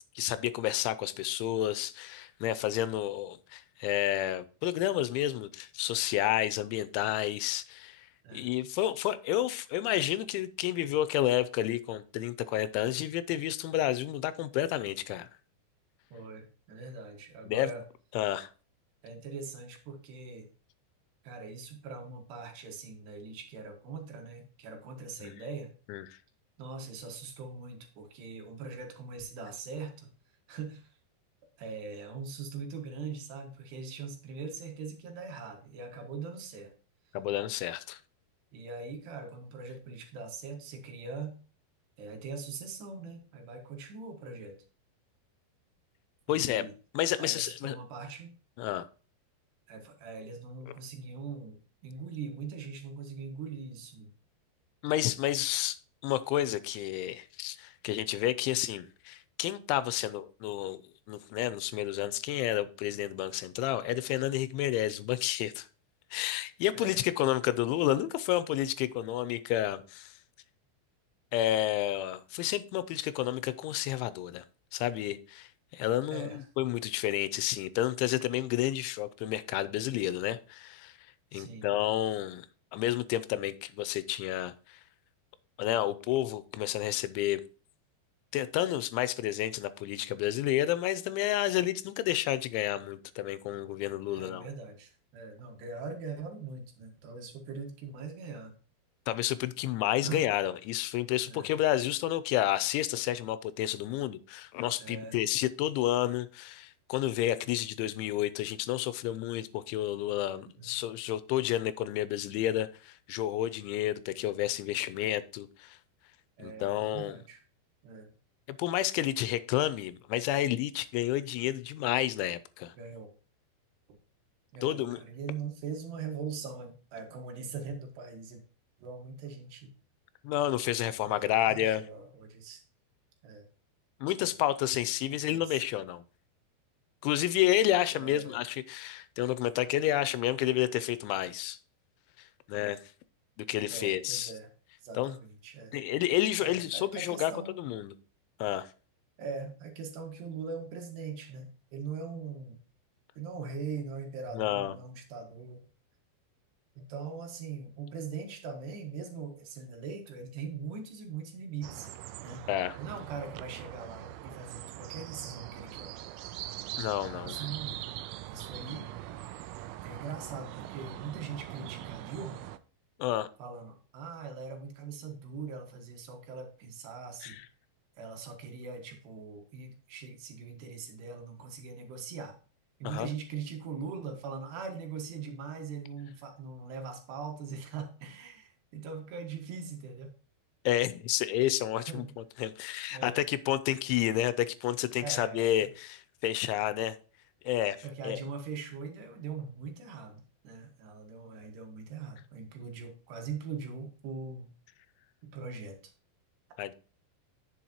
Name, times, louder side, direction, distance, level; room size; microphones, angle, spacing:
voice 1, 0.2-8.1 8.3-15.3 17.5-17.7 18.1-18.5 25.2-25.3 25.9-26.0 37.1-38.0 46.3-46.7 46.9-47.8 48.6-48.8 54.8-55.8 56.0-60.8 61.1-65.7 66.1-70.1 71.3-74.4 74.7-80.9 81.3-82.5 82.7-84.8 85.6-87.4 88.3-94.5 99.1-115.8 116.4-117.2 118.6-122.7 124.6-125.0 130.2-131.8 134.0-136.0 137.0-141.6 142.5-142.8 143.4-144.3 145.0-145.1 145.7-147.3 147.6-147.9 148.4-148.7 154.3-154.8 162.5-162.8 166.8-167.4 173.0-173.3 177.2-177.4 182.8-183.1 190.7-197.0 197.5-198.2 206.6-206.7, left 13 dB, 90° left, 3.0 m, -30 dB
voice 2, 16.1-17.8 19.0-20.5 21.2-25.7 26.6-30.1 30.5-30.9 31.6-36.7 38.5-41.4 42.0-44.6 46.3-46.7 47.2-48.4 49.7-54.1 56.7-56.8 66.7-67.0 76.1-76.5 81.3-81.7 94.1-98.5 100.0-100.2 101.2-101.5 104.8-105.2 110.5-110.8 116.4-117.4 117.8-118.1 122.8-123.1 124.5-128.4 128.8-129.7 131.1-132.6 133.2-133.5 134.2-134.3 135.1-135.6 137.9-138.4 143.7-144.5 144.8-145.8 146.4-147.5 149.2-152.6 153.2-155.6 156.8-161.9 162.2-162.5 162.8-165.9 167.2-167.8 168.3-168.9 169.8-172.4 173.4-177.3 178.0-182.4 182.8-190.1 191.8-192.1 192.9-193.2 195.0-195.6 197.8-204.5 205.2-205.9, right 5 dB, 70° right, 3.5 m, -41 dB
sound 1, 161.6-172.6, right 15 dB, 85° right, 2.9 m, -42 dB
10.0 x 7.2 x 2.9 m
omnidirectional pair, 5.3 m